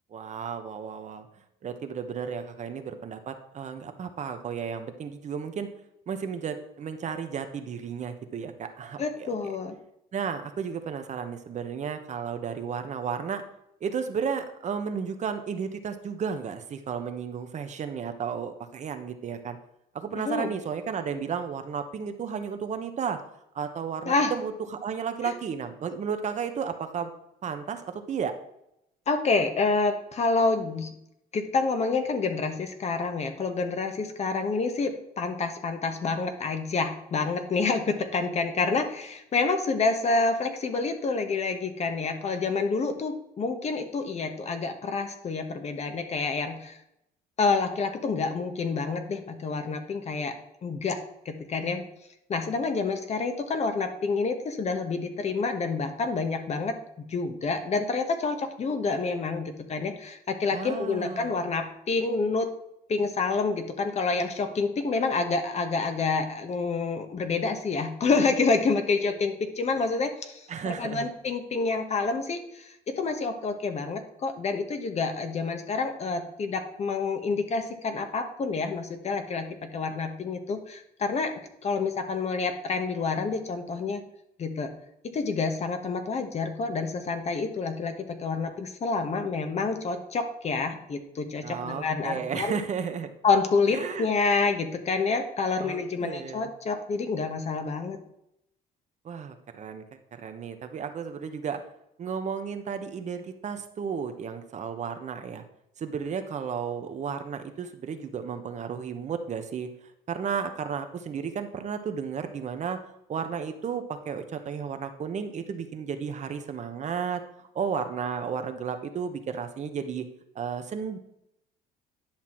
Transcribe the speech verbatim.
Wow wow wow wow. Berarti bener-bener ya Kakak ini berpendapat, eee, nggak apa-apa kok ya, yang penting dia juga mungkin masih menja mencari jati dirinya gitu ya, Kak. Oke oke. Betul. Nah, aku juga penasaran nih sebenarnya kalau dari warna-warna itu sebenarnya, eee, menunjukkan identitas juga nggak sih kalau menyinggung fashion ya atau pakaian gitu ya kan? Aku penasaran nih, Mhm. soalnya kan ada yang bilang warna pink itu hanya untuk wanita atau warna hitam Ah, untuk ha hanya laki-laki. Nah, me menurut Kakak itu apakah pantas atau tidak? oke, eee, kalau j kita ngomongin kan generasi sekarang ya, kalau generasi sekarang ini sih pantas-pantas banget aja, banget nih aku tekankan, karena memang sudah sefleksibel itu lagi-lagi kan ya. Kalau zaman dulu tuh mungkin itu iya tuh agak keras tuh ya perbedaannya kayak yang Eee, laki-laki tuh nggak mungkin banget deh pakai warna pink, kayak enggak, gitu kan ya. Nah, sedangkan zaman sekarang itu kan warna pink ini tuh sudah lebih diterima dan bahkan banyak banget juga dan ternyata cocok juga memang gitu kan ya. Laki-laki menggunakan Ah, warna pink, nude, pink salem gitu kan. Kalau yang shocking pink memang agak agak agak, mmm, berbeda sih ya kalau laki-laki pakai shocking pink. Cuman maksudnya perpaduan pink-pink yang kalem sih, itu masih oke-oke banget kok, dan itu juga, eee, zaman sekarang, eee, tidak mengindikasikan apapun ya, maksudnya laki-laki pakai warna pink itu. Karena kalau misalkan mau lihat tren di luaran deh contohnya, gitu, itu juga sangat amat wajar kok dan sesantai itu laki-laki pakai warna pink selama memang cocok ya, gitu. Cocok dengan oke. artian tone kulitnya gitu kan ya, color Oke. management-nya cocok, jadi nggak masalah banget. Wah, keren Kak, keren nih. Tapi aku sebenarnya juga ngomongin tadi identitas tuh yang soal warna ya. Sebenarnya kalau warna itu sebenarnya juga mempengaruhi mood gak sih? Karena karena aku sendiri kan pernah tuh dengar di mana warna itu pakai contohnya warna kuning itu bikin jadi hari semangat. Oh, warna warna gelap itu bikin rasanya jadi eh, sen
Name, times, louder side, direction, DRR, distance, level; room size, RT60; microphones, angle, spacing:
voice 1, 0.1-1.3 1.6-5.7 6.1-9.3 10.1-13.4 13.8-19.6 19.9-23.2 23.5-27.1 27.4-28.4 60.5-61.3 70.5-71.1 91.4-93.1 93.7-94.1 95.6-96.5 99.0-99.8 100.2-101.6 102.0-105.4 105.8-109.7 110.1-112.8 113.1-120.0 120.3-121.0, right 6 dB, 45° right, 8 dB, 1.0 m, -33 dB
voice 2, 9.0-9.7 20.1-20.5 24.0-24.3 25.2-25.3 29.1-30.9 31.3-46.8 47.4-50.3 50.6-51.0 51.2-51.9 52.3-62.5 62.9-81.3 81.6-84.0 84.4-84.7 85.0-92.5 93.2-98.0, left 4 dB, 40° left, 7 dB, 1.3 m, -28 dB
10.5 x 5.8 x 4.5 m, 0.80 s
cardioid pair, 110°, 17 cm